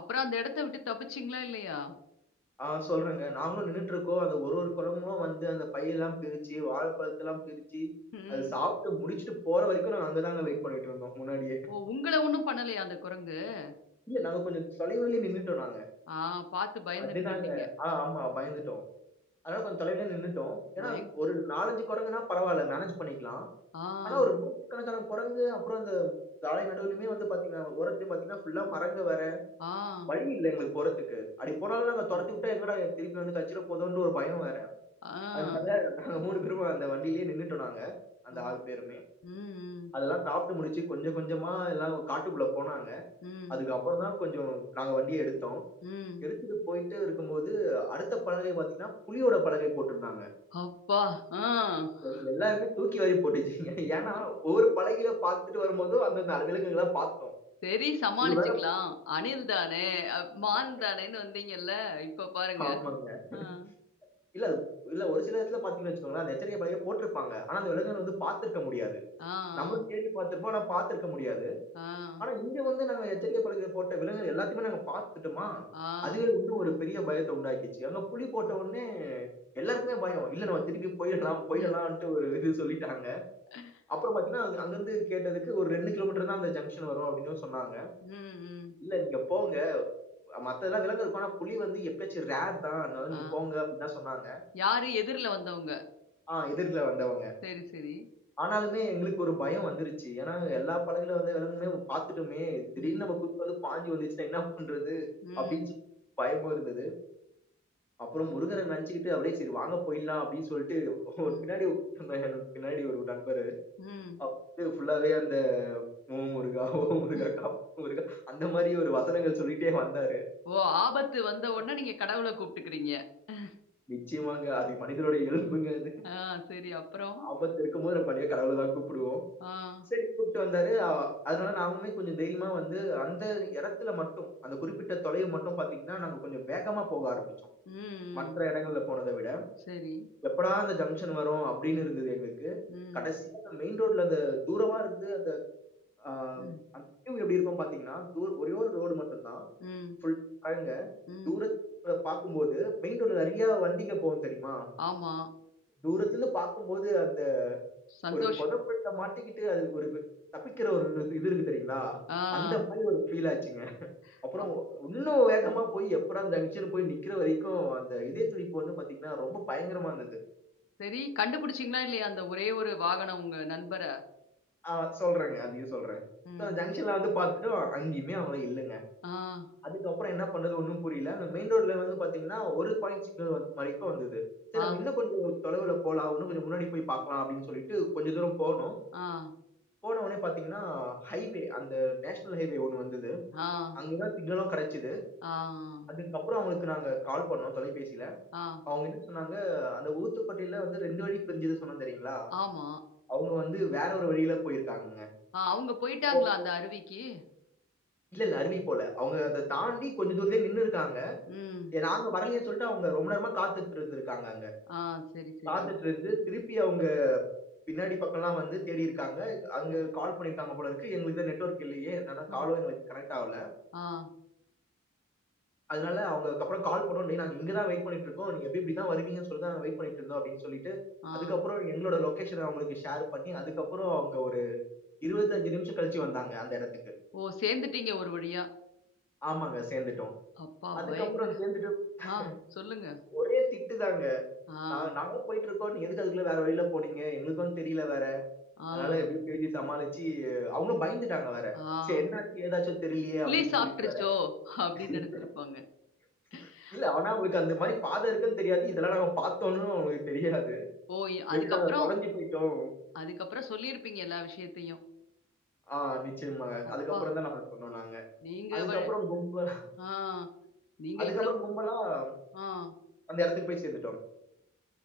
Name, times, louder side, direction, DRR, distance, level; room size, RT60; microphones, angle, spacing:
voice 1, 0.0-2.0 8.1-8.5 11.7-13.8 16.1-17.7 20.8-21.1 23.7-24.2 29.6-30.1 32.1-32.2 35.0-35.7 38.3-38.6 39.2-39.9 43.2-43.6 45.8-46.3 50.5-52.2 54.1-54.2 57.6-62.8 63.3-63.7 69.2-69.8 71.7-72.2 75.7-76.2 80.7-80.8 81.5-81.7 83.5-83.7 84.3-84.4 88.0-88.8 93.1-93.4 94.5-95.8 97.4-98.1 100.4-100.6 102.8-103.0 105.2-105.6 111.3-111.5 113.8-114.2 117.1-117.2 120.5-123.5 126.0-127.3 129.4-129.9 137.7-138.4 139.7-140.1 142.7-143.1 146.4-146.6 149.6-150.0 151.1-151.4 154.8-155.3 158.0-158.4 162.1-162.6 164.0-164.5 168.1-168.3 170.8-174.0 176.3-176.5 179.0-179.5 184.5-184.8 188.9-189.3 193.3-193.8 195.2-195.9 198.3-198.6 202.3-202.8 205.3-207.2 209.3-209.4 211.3-211.7 214.7-215.7 219.7-219.8 222.3-222.5 223.7-224.1 231.0-231.3 237.1-238.5 240.4-241.3 242.0-243.0 244.5-244.9 248.6-249.0 251.5-252.0 253.2-255.6 256.3-256.8 260.9-261.9 263.0-264.8 266.6-267.1 268.2-268.9 269.8-270.3 270.8-271.4 272.3-272.7, left 5 dB, 65° left, 8 dB, 0.4 m, -34 dB
voice 2, 2.6-7.9 8.3-11.6 14.1-15.8 17.0-18.8 19.4-23.5 24.0-26.1 26.4-29.4 30.1-34.7 35.3-37.9 38.2-39.0 39.9-43.0 43.5-45.6 46.2-50.3 52.0-57.3 58.2-58.6 62.6-63.5 64.3-69.0 69.6-71.6 72.2-75.7 76.0-79.3 79.6-83.2 83.9-87.9 88.8-89.8 90.3-94.4 96.3-97.3 98.4-105.1 105.4-105.7 106.2-106.9 108.0-113.5 114.2-114.3 114.6-120.2 123.9-125.9 127.2-129.2 129.9-137.3 138.1-139.5 140.2-142.6 142.9-145.4 146.0-146.4 146.7-149.5 150.0-150.1 150.4-150.9 151.3-151.5 151.8-154.7 155.8-157.6 158.1-160.0 160.3-162.0 162.3-163.9 164.2-170.1 174.6-176.0 176.4-178.8 179.6-184.2 184.5-188.7 189.8-193.2 193.7-195.0 195.9-198.2 198.7-202.3 203.1-205.1 206.1-206.2 208.1-211.2 211.7-214.5 215.5-217.2 217.7-223.5 225.7-230.8 231.1-234.6 235.0-236.7 239.2-240.1 240.8-241.7 242.0-242.3 243.1-244.2 244.7-248.2 248.7-251.6 251.9-253.3 253.6-254.1 254.9-255.3 256.4-260.7 261.3-262.7 265.7-268.0 268.5-269.7 271.0-272.1 273.1-274.0, equal, 10° left, 2 dB, 0.6 m, -32 dB
7.7 x 3.1 x 2.2 m, 0.79 s
head